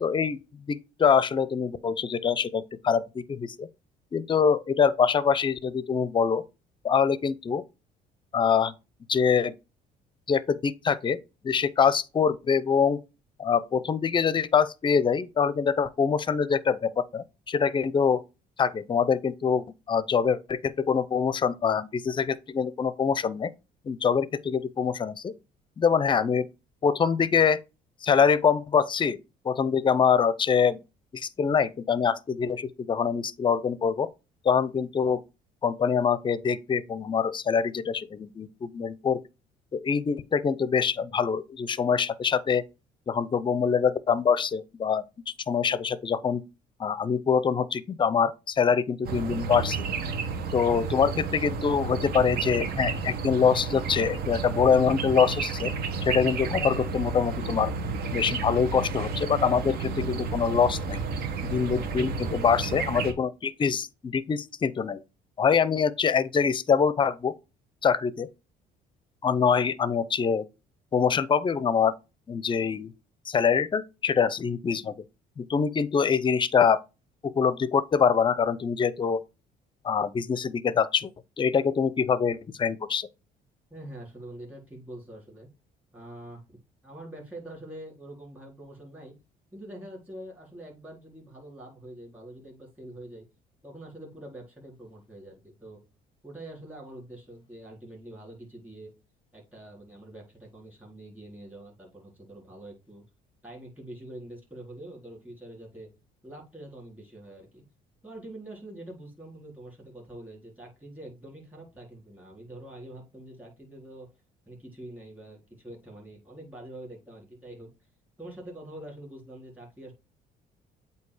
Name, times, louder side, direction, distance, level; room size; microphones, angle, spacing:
voice 1, 0.0-0.4 0.7-3.7 4.1-6.4 6.8-7.6 8.3-8.7 9.1-9.5 10.3-11.2 11.4-13.0 13.4-18.2 18.6-23.5 23.9-25.3 25.8-26.5 26.8-27.6 28.0-29.2 29.4-30.8 31.1-34.1 34.4-35.2 35.6-39.2 39.7-42.6 43.1-46.4 46.8-49.9 50.5-55.7 56.0-57.7 58.1-61.0 61.4-65.0 65.4-67.4 67.8-68.3 69.2-70.5 70.9-71.9 72.3-72.9 73.3-75.0 75.4-76.8 77.2-79.2 79.8-81.1 81.4-83.1, left 6 dB, 30° left, 0.6 m, -24 dB
sound 1, 49.0-63.1, right 4 dB, 65° right, 1.2 m, -31 dB
voice 2, 61.9-62.5 83.7-85.5 85.9-86.4 86.8-89.1 89.5-93.3 93.6-95.8 96.2-98.9 99.3-103.0 103.4-105.9 106.2-107.6 108.0-114.1 114.5-117.7 118.2-119.9, right 1 dB, 10° right, 3.8 m, -45 dB
8.2 x 2.8 x 4.8 m
cardioid pair, 110°, 17 cm